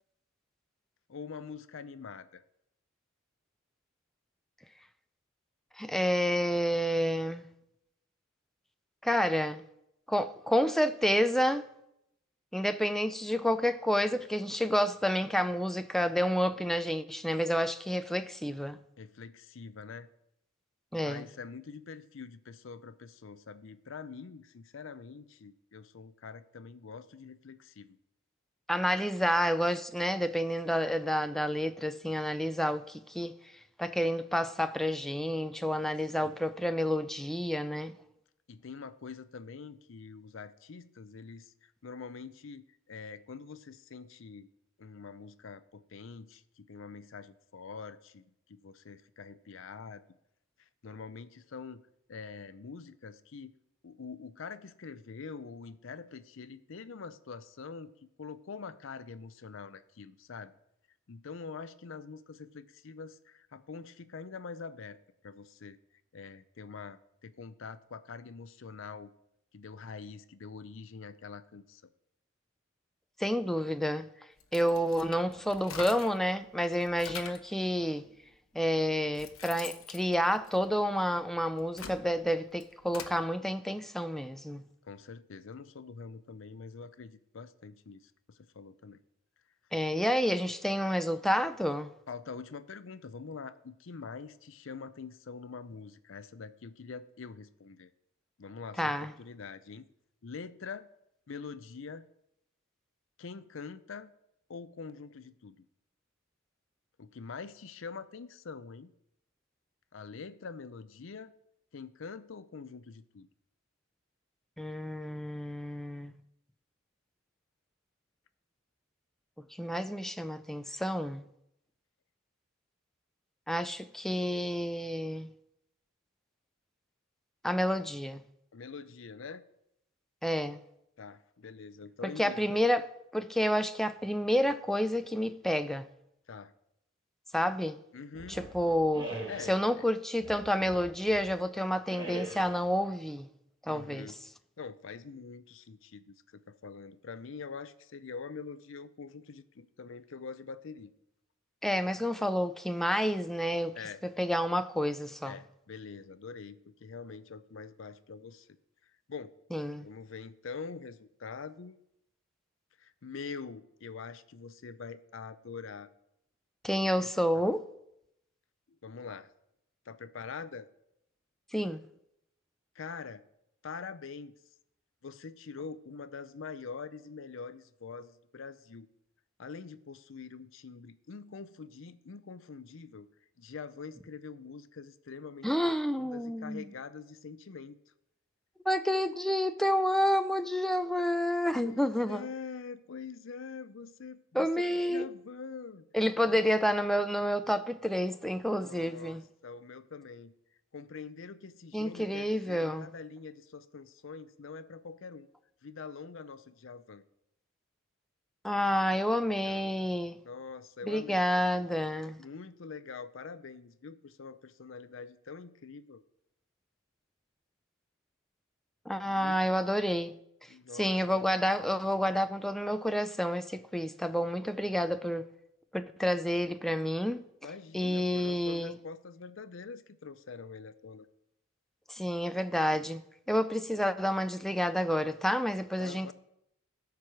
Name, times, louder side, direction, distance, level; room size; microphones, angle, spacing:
voice 1, 1.1-2.4 19.0-20.1 21.0-28.0 36.2-36.4 38.5-44.5 44.8-48.2 48.5-50.0 50.8-51.8 52.1-53.5 53.8-60.5 61.1-65.0 65.2-65.8 66.1-69.1 69.5-71.8 84.8-89.0 92.1-97.9 98.4-99.9 100.2-100.9 101.3-102.1 103.2-104.1 104.5-105.6 107.0-108.9 109.9-111.3 111.7-113.3 128.5-129.4 131.0-132.6 136.3-136.5 137.9-138.4 139.3-139.9 143.7-144.2 144.6-150.9 153.7-154.0 155.3-158.5 159.1-159.3 159.8-161.8 162.8-165.9 167.0-167.1 167.3-167.5 168.7-169.3 169.9-170.7 172.8-173.2 173.6-174.3 175.0-178.9 179.4-183.1 183.4-187.8 191.6-195.9 196.3-196.4 198.5-200.3 200.7-205.3 205.6-207.0 208.8-209.7 210.2-211.7 212.2-216.0 219.1-219.4 220.5-221.2 227.4-231.1 235.8-236.1, left 5 dB, 65° left, 0.5 m, -45 dB
voice 2, 5.8-7.5 9.0-9.6 10.1-11.7 12.5-18.8 20.9-21.3 28.7-33.3 33.8-37.9 73.2-74.1 74.5-78.1 78.5-84.6 89.7-91.9 98.8-99.1 114.6-116.1 119.6-121.2 123.5-125.3 127.4-128.2 130.2-130.6 132.2-132.9 133.1-135.9 137.3-137.8 138.3-139.1 139.5-143.3 143.6-144.2 151.6-153.8 154.0-155.4 159.5-159.9 166.6-167.6 171.5-171.8 185.4-186.7 188.7-192.2 194.3-195.1 195.9-199.2 201.7-202.9 208.4-210.2 210.9-212.2 218.9-220.1 220.8-225.3 225.7-227.2 227.7-228.8 231.9-233.0 233.3-236.1, equal, ahead, 0.4 m, -29 dB
sound 1, 74.4-76.3 76.6-77.5 78.3-78.4 78.9-81.0 81.5-83.2, left 7 dB, 85° left, 0.9 m, -45 dB
sound 2, 138.1-139.6 140.2-141.3 141.8-142.7, right 2 dB, 25° right, 2.8 m, -42 dB
13.0 x 4.8 x 5.9 m
head